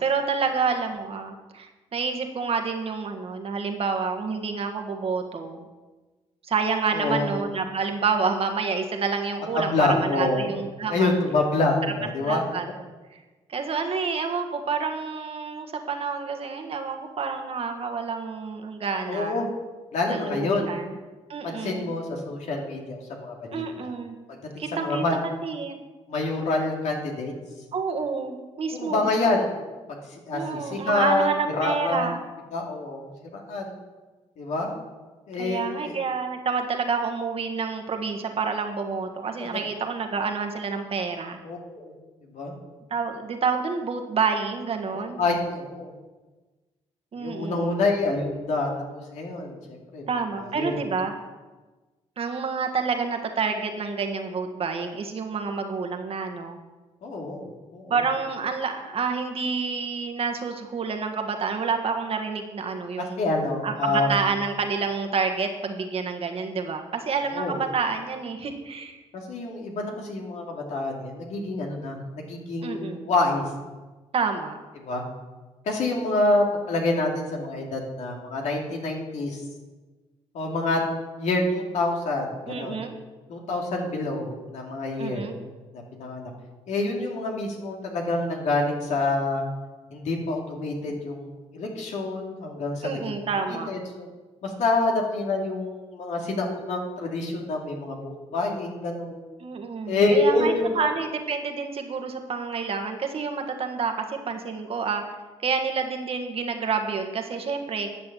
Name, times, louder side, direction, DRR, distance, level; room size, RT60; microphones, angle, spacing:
voice 1, 0.0-5.6 6.4-11.1 12.2-12.6 13.1-13.2 13.5-19.5 20.1-20.9 21.3-22.0 23.5-24.2 24.6-25.0 25.4-25.8 27.7-29.1 30.3-32.2 35.4-41.4 42.9-45.2 47.1-47.8 50.1-51.1 52.2-56.6 57.9-63.2 63.6-69.0 72.6-73.0 74.1-74.6 82.5-82.9 85.0-85.3 92.8-93.7 99.4-105.0 105.4-107.9, right 5 dB, 55° right, 5 dB, 1.6 m, -28 dB
voice 2, 6.9-7.3 9.5-10.5 10.9-12.4 19.1-19.5 19.9-20.7 21.4-23.9 24.3-25.2 26.1-27.3 28.8-29.5 30.3-32.1 32.5-33.8 34.4-34.7 35.3-35.9 39.4-39.5 41.4-41.9 42.3-42.5 44.9-45.9 47.2-50.1 50.5-50.7 57.0-58.0 63.0-64.1 67.3-67.6 69.3-72.0 72.3-73.4 74.8-75.0 75.6-79.4 80.3-80.8 81.2-82.8 83.3-85.3 85.7-86.3 86.7-89.4 89.9-94.1 94.4-99.2 99.9-100.9, left 2 dB, 75° left, 0 dB, 2.6 m, -27 dB
11.0 x 6.5 x 7.2 m, 1.2 s
cardioid pair, 70°, 12 cm